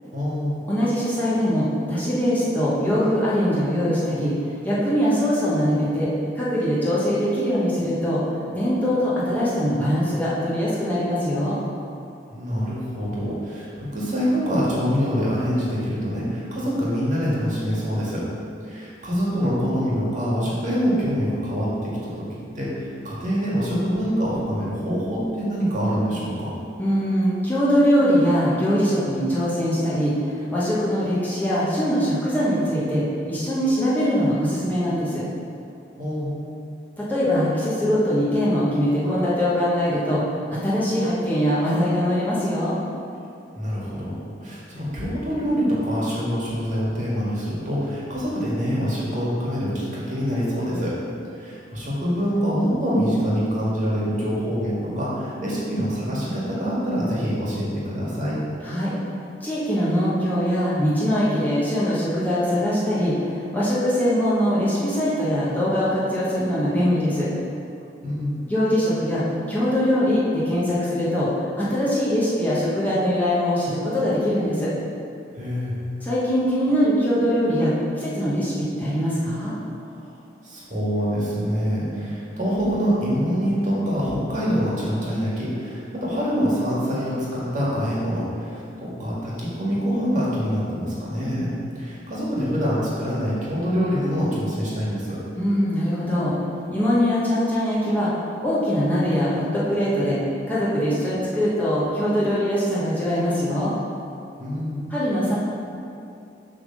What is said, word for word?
同じ書斎でもだしベースと洋風アレンジを用意したり、薬味やソースを並べて各自で調整できるようにすると、伝統と新しさのバランスが取りやすくなりますよ。なるほど。副菜とか調味料でアレンジできるとね、家族みんなで楽しめそうです。家族の好みとか和食への興味が変わってきた時って、家庭で和食文化を深める方法って何かあるんでしょうか？うーん、郷土料理や行事食に挑戦したり、和食の歴史や旬の食材について一緒に調べるのがおすすめなんです。おー。例えば季節ごとにテーマを決めて献立を考えると、新しい発見や話題が生まれますよ。なるほど。その郷土料理とか旬の食材をテーマにすると、家族でね、和食を深めるきっかけになりそうです。和食文化をもっと身近に感じられる情報源とか、レシピの探し方があったらぜひ教えてください。はい。地域の農協や道の駅で旬の食材を探したり、和食専門のレシピサイトや動画を活用するのが便利です。うん。行事食や郷土料理で検索すると、新しいレシピや食材の由来も知ることができるんです。へえ。最近気になる郷土料理や季節のレシピってありますか？そうですね。東北の芋煮とか北海道のちゃんちゃん焼き、あと春の山菜を使った和え物とか炊き込みご飯が気になってますかね。家族で普段作らない郷土料理にも挑戦したいんです。うん、なるほど。芋煮やちゃんちゃん焼きは大きな鍋やホットプレートで家族で一緒に作ると郷土料理らしさが味わえますよ。うん。春のさ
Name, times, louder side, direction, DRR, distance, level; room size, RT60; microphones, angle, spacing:
voice 1, 0.1-0.6 12.3-18.2 18.6-21.7 22.3-26.6 36.0-36.3 43.5-51.0 51.4-58.4 68.0-68.3 75.3-75.8 79.9-80.1 80.4-95.2 104.4-104.8, equal, 45° right, -7 dB, 1.7 m, -25 dB
voice 2, 0.7-4.3 4.6-6.1 6.3-8.2 8.5-11.6 26.8-35.2 37.0-40.2 40.6-42.8 58.6-58.9 59.4-67.3 68.5-71.3 71.6-74.7 76.0-79.6 95.3-96.3 96.7-98.1 98.4-100.2 100.5-103.7 104.9-105.4, equal, 10° left, -9 dB, 1.2 m, -22 dB
7.2 x 3.6 x 6.3 m, 2.6 s
head